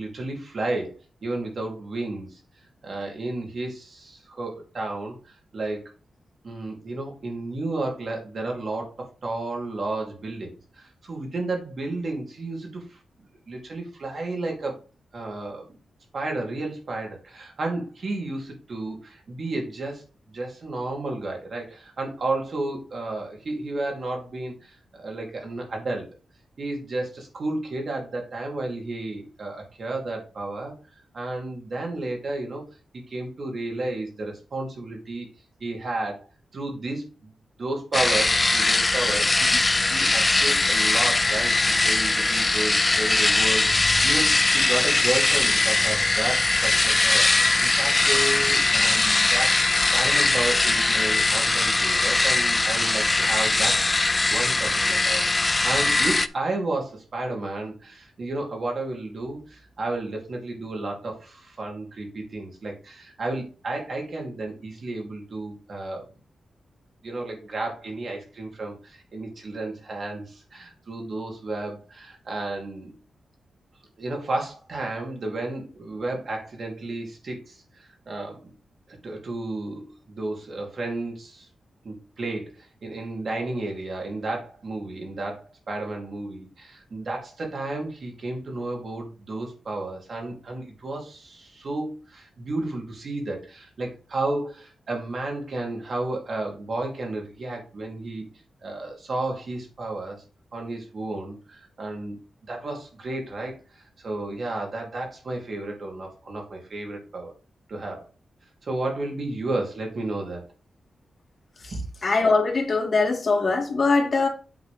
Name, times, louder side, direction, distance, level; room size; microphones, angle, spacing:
voice 1, 0.0-2.4 2.8-5.9 6.4-13.0 13.5-14.8 15.1-15.8 16.1-20.0 20.3-26.1 26.6-30.7 31.1-32.6 32.9-35.3 35.6-36.2 36.5-37.0 37.6-39.6 39.9-49.5 49.9-53.8 54.3-66.1 67.0-72.9 74.0-78.5 78.9-81.5 81.8-98.3 98.6-100.2 100.5-102.2 102.5-107.3 107.7-108.1 108.6-110.4 111.7-111.8, right 2 dB, 45° right, 2.7 m, -32 dB
sound 1, 37.9-56.3, left 2 dB, 20° left, 0.4 m, -21 dB
voice 2, 112.0-114.3, left 3 dB, 40° left, 2.5 m, -22 dB
8.3 x 4.0 x 5.2 m
wide cardioid pair, 150°, 0 cm